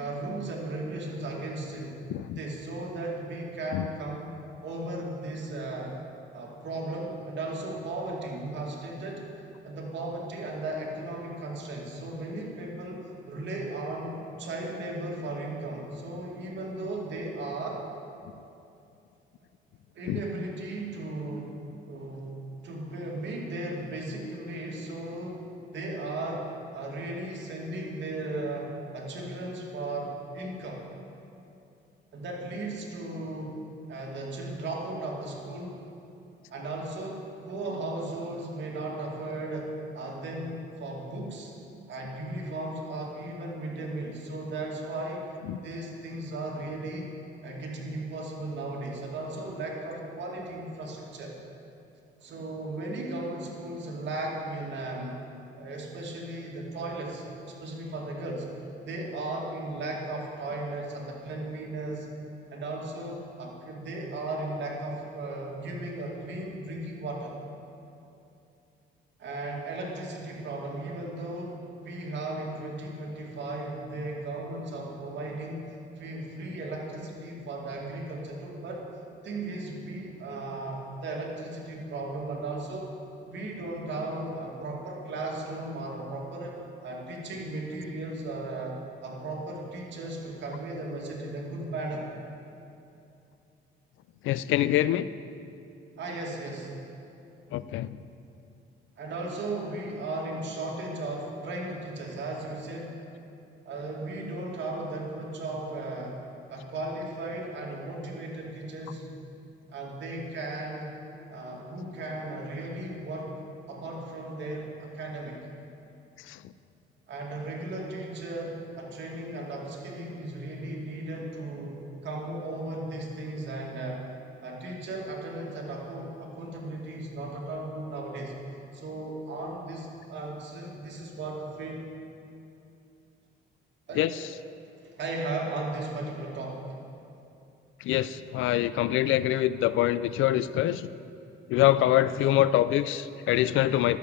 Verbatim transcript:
uh, rules and regulations against it, this so that we can come over this uh, uh, problem, and also poverty. You have stated the poverty and the economic constraints. So many people rely on child labor for income. So even though they are inability to to meet their basic needs, so they are, are really sending their uh, children for income. That leads to uh, the children drop out of the school, and also poor households may not afford uh, them for books and uniforms or even midday meals. So that's why these things are really uh, getting impossible nowadays, and also lack of quality infrastructure. So many government schools lack in um, especially the toilets, especially for the girls. They are in lack of toilets and the cleanliness, and also uh, they are in lack of uh, giving a clean drinking water and electricity problem. Even though we have in twenty twenty-five, the governments are providing free, free electricity for the agriculture, but thing is we uh, the electricity problem, and also we don't have a proper classroom or proper uh, teaching materials or uh, a proper teachers to convey the message in a good manner. Yes, can you hear me? Ah, yes, yes. Okay. And also we are in shortage of trained teachers, as you said. Uh, we don't have that much of uh, uh, qualified and motivated teachers, and they can uh, who can really work apart from their academic. And a regular teacher a training and upskilling is really needed to come over these things, and uh, a teacher attendance and account- accountability is not at all good nowadays. So on this uh, this this is what feel Yes, I have on this particular topic. yes, I completely agree with the point which you have discussed. You have covered few more topics additional to my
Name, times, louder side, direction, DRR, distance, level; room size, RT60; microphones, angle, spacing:
voice 1, 0.0-2.0 2.4-4.3 4.6-5.9 6.3-9.3 9.6-17.8 19.9-21.5 21.9-22.4 22.6-25.4 25.7-30.8 32.1-33.6 33.9-35.8 36.5-41.5 41.9-45.4 45.6-47.1 47.4-51.3 52.2-55.2 55.5-58.5 58.8-62.1 62.5-67.3 69.2-78.9 79.2-82.9 83.3-88.7 89.0-92.1 96.0-96.7 99.0-103.0 103.7-106.2 106.5-109.1 109.7-110.9 111.3-113.3 113.7-115.4 117.1-121.7 122.0-124.0 124.4-128.3 128.7-131.8 133.9-134.1 134.8-136.6, right 2 dB, 65° right, -1 dB, 2.4 m, -36 dB
voice 2, 94.2-95.1 97.5-98.0 116.3-116.4 133.9-134.2 137.8-140.9 141.5-144.0, left 13 dB, 80° left, 15 dB, 0.4 m, -25 dB
11.5 x 7.1 x 8.2 m, 2.7 s
cardioid pair, 90°, 20 cm